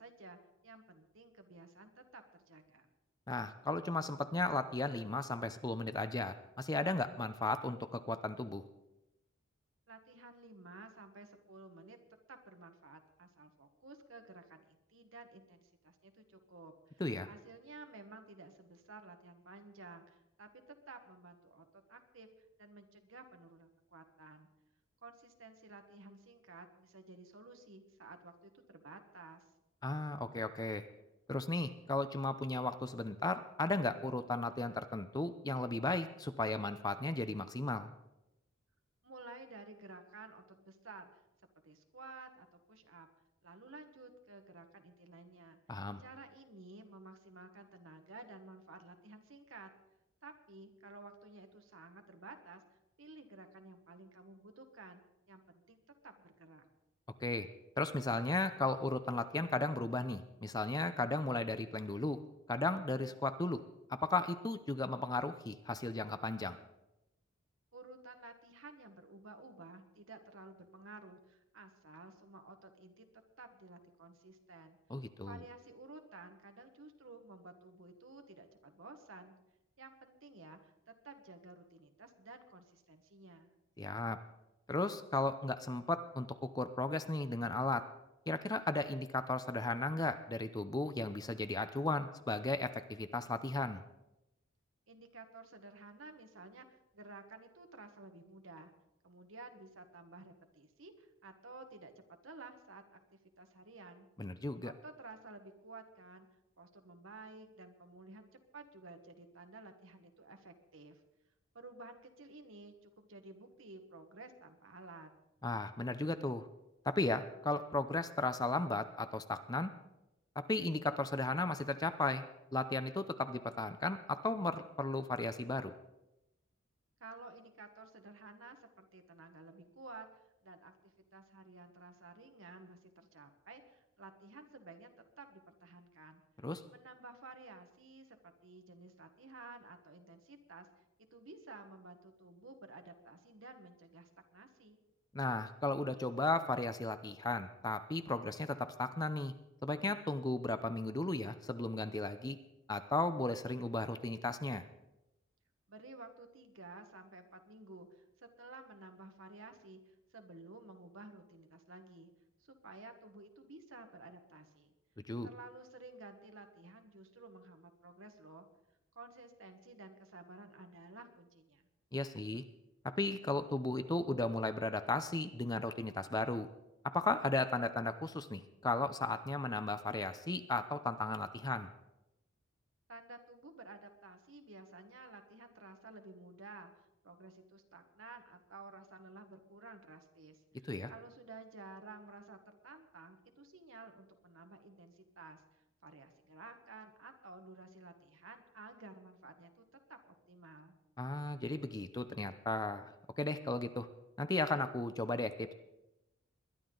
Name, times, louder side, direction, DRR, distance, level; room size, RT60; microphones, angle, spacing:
voice 1, 0.0-2.9 9.9-12.0 12.3-17.0 17.3-22.3 22.6-24.5 25.0-29.4 39.0-41.2 41.6-43.1 43.4-45.6 46.0-49.7 50.2-52.6 53.0-55.0 55.3-55.8 56.0-56.7 67.7-74.8 75.2-79.3 79.8-83.6 94.9-98.7 99.0-104.1 104.6-106.3 106.6-111.0 111.5-115.1 127.0-134.9 135.2-136.2 136.7-140.7 141.1-144.8 155.7-162.1 162.5-164.7 165.2-168.5 168.9-171.7 182.9-186.7 187.0-199.5 199.9-200.8, right 3 dB, 85° right, 6 dB, 1.5 m, -53 dB
voice 2, 3.3-8.6 17.0-17.3 29.8-30.9 31.3-37.9 45.7-46.0 57.2-57.5 57.8-62.2 62.5-63.6 63.9-66.6 74.9-75.4 83.8-84.2 84.7-87.8 88.3-93.8 104.2-104.7 115.4-116.5 116.9-119.7 120.4-122.2 122.5-125.7 136.4-136.6 145.1-149.3 149.6-152.4 152.7-154.7 165.1-165.3 171.9-172.4 172.8-176.5 176.9-181.7 190.6-190.9 201.0-203.9 204.2-205.5, left 2 dB, 20° left, 12 dB, 0.6 m, -35 dB
21.0 x 11.0 x 3.9 m, 0.92 s
head